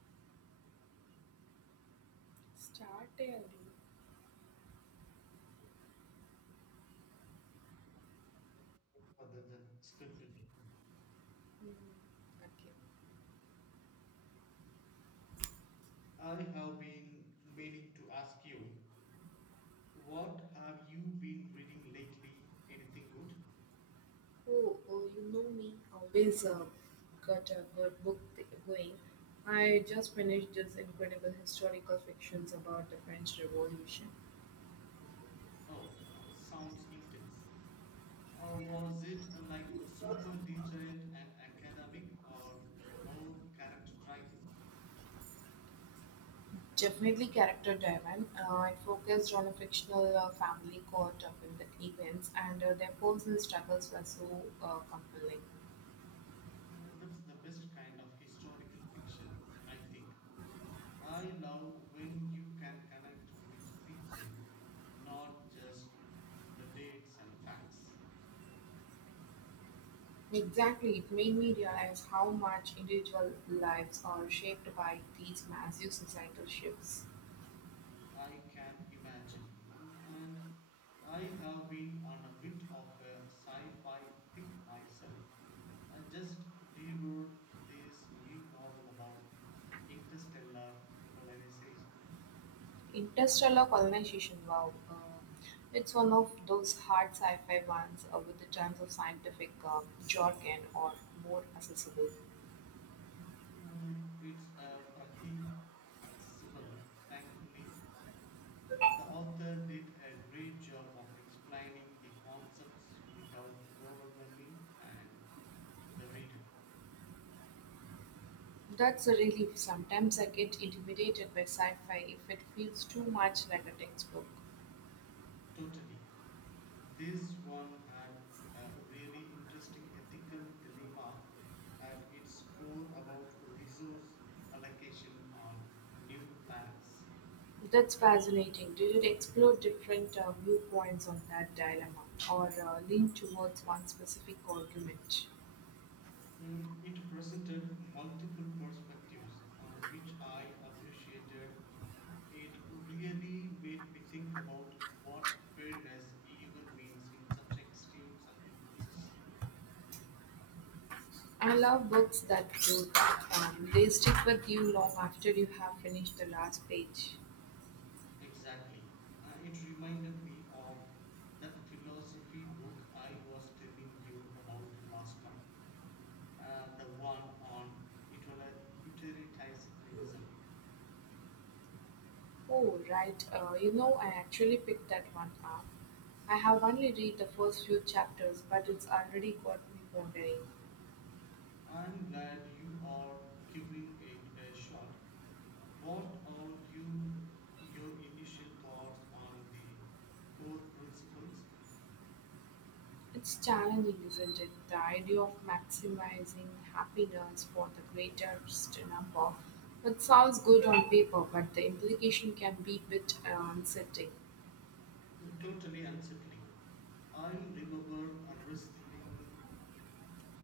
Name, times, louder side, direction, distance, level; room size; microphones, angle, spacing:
voice 1, 8.9-10.7 12.7-12.8 16.2-18.9 19.9-23.5 35.7-37.5 38.4-44.5 56.7-60.2 61.0-64.5 64.9-65.9 66.4-68.0 78.1-80.7 81.0-85.3 85.9-89.3 89.9-91.9 103.6-107.8 109.0-115.3 115.9-116.5 123.6-123.7 125.5-126.1 126.8-131.3 131.8-134.2 134.5-135.7 136.0-137.1 146.4-151.7 152.3-159.1 168.2-171.0 171.4-175.4 176.4-177.8 178.1-180.4 191.6-195.1 195.8-199.9 200.3-201.5 215.2-216.6 217.1-219.5, equal, 40° left, 3.1 m, -50 dB
voice 2, 24.5-25.7 26.1-26.6 27.3-28.1 28.7-28.9 29.5-30.7 31.0-31.3 31.6-32.0 32.3-32.8 33.4-33.7 39.7-40.2 46.8-50.5 50.9-51.1 51.8-52.8 53.0-54.8 55.2-55.3 70.3-75.0 75.5-75.7 76.2-76.3 76.5-76.7 92.9-94.7 95.7-97.9 98.1-98.2 98.6-99.1 99.6-99.8 100.1-100.9 101.3-101.4 102.0-102.1 108.8-109.0 118.8-122.1 122.6-122.7 123.0-123.6 137.7-141.9 142.2-143.8 144.5-145.2 155.2-155.3 161.4-167.1 182.5-185.6 186.3-187.1 187.4-189.6 189.9-190.4 203.4-206.2 206.8-207.3 207.6-207.7 207.9-208.4 208.9-209.3 209.8-213.0 213.3-214.1, right 8 dB, 75° right, 0.4 m, -33 dB
27.0 x 9.7 x 3.3 m
head